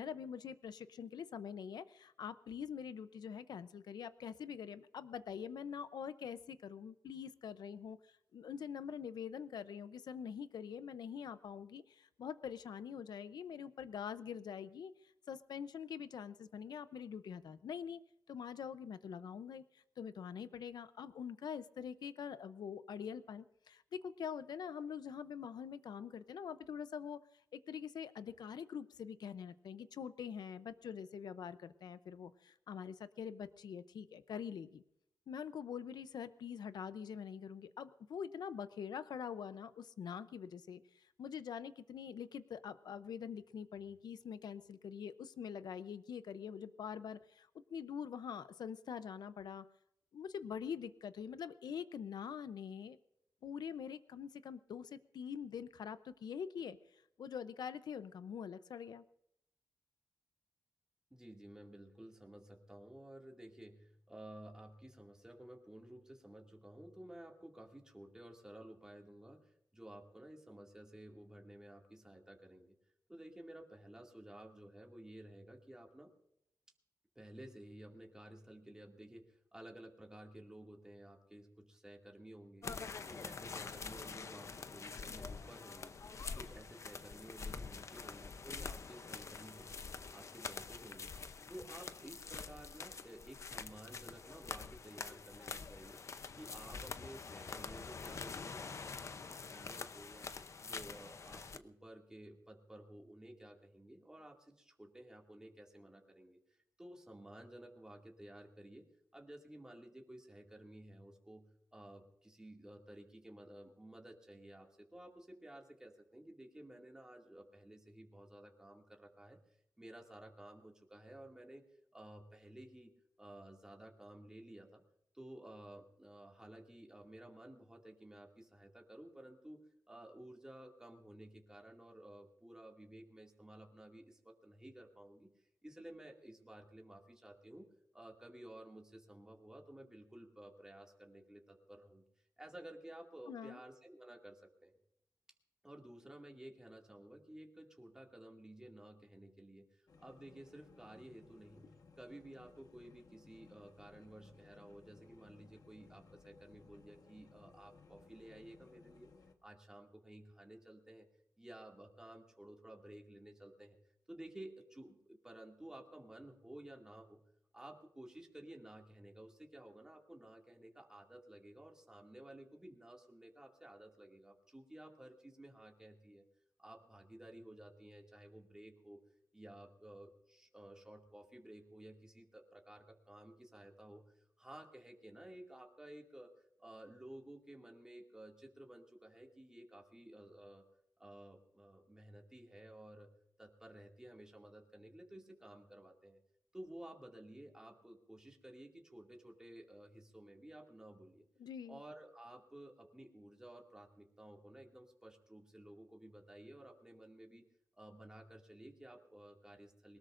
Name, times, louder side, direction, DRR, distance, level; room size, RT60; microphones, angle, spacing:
voice 1, 0.0-14.9 15.3-18.0 18.3-27.2 27.5-34.8 35.3-49.6 50.1-53.0 53.4-56.8 57.2-59.0 143.3-143.6 201.4-201.8, left 7 dB, 90° left, 13 dB, 0.7 m, -45 dB
voice 2, 61.1-72.8 73.1-76.1 77.2-82.7 83.1-86.0 86.4-89.8 90.1-91.2 91.5-96.0 96.3-100.3 100.6-106.4 106.8-108.9 109.1-119.4 119.8-121.6 121.9-122.9 123.2-124.8 125.1-135.3 135.6-137.7 137.9-142.1 142.4-144.7 145.6-159.1 159.4-161.1 161.4-163.8 164.1-167.2 167.5-176.2 176.6-179.0 179.3-184.0 184.4-186.3 186.6-190.7 191.0-193.1 193.4-196.2 196.5-201.2 201.7-207.5 207.8-210.0, right 1 dB, 10° right, 0 dB, 2.3 m, -54 dB
sound 1, 82.6-101.6, left 5 dB, 45° left, 0.7 m, -46 dB
sound 2, 149.9-159.3, left 4 dB, 60° left, 1.4 m, -62 dB
22.0 x 19.5 x 2.6 m, 0.77 s
wide cardioid pair, 115°, 7 cm